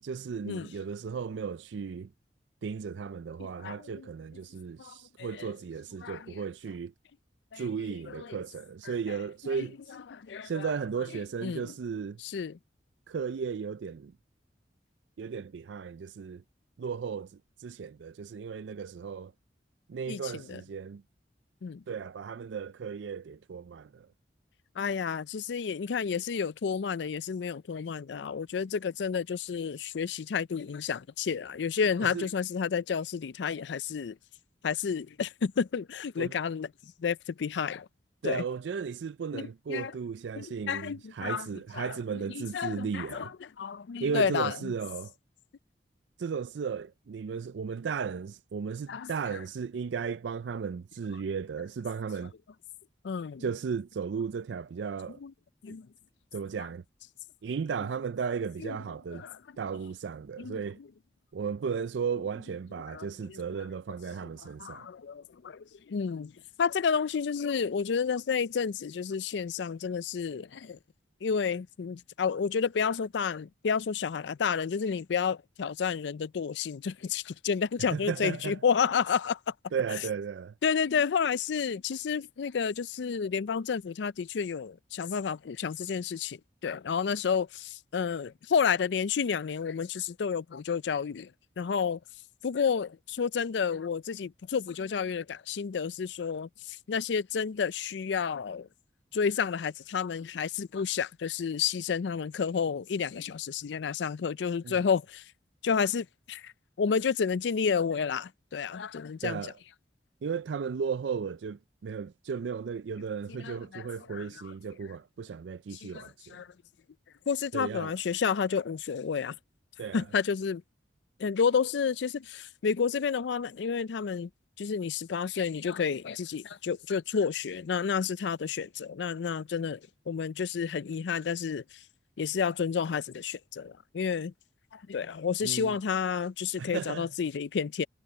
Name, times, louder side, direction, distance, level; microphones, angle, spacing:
voice 1, 0.0-2.1 2.6-6.9 7.6-10.0 10.4-12.2 13.1-14.1 15.2-16.4 16.8-19.3 19.9-21.0 21.9-24.1 32.0-32.3 36.2-36.3 38.2-43.3 44.0-45.1 46.2-52.3 53.4-55.2 56.3-56.8 57.4-59.2 59.6-60.8 61.3-64.9 77.9-78.6 79.7-80.5 104.6-104.8 109.2-109.6 110.2-116.4 117.5-118.0 119.8-120.0 135.4-135.8 136.6-137.1, right 6 dB, 80° right, 0.4 m, -35 dB
voice 2, 3.6-4.1 4.8-5.5 6.0-6.4 7.5-8.4 8.9-9.0 10.1-10.7 11.4-11.7 12.2-12.6 20.1-20.6 21.6-21.8 24.8-34.2 34.6-37.9 38.2-38.4 39.3-39.9 40.4-41.5 41.7-44.7 48.9-49.4 53.0-53.4 55.2-55.3 55.6-55.9 58.6-58.8 59.1-59.4 60.4-60.6 62.9-63.4 64.6-66.3 66.6-70.8 71.2-79.5 80.6-91.3 91.6-92.0 92.4-98.7 99.1-105.2 105.6-106.5 106.8-109.4 113.4-113.8 114.1-114.3 115.7-116.5 117.3-119.4 119.9-120.6 121.2-124.3 124.6-129.8 130.1-131.8 132.2-134.3 134.7-137.9, left 6 dB, 75° left, 0.4 m, -31 dB
head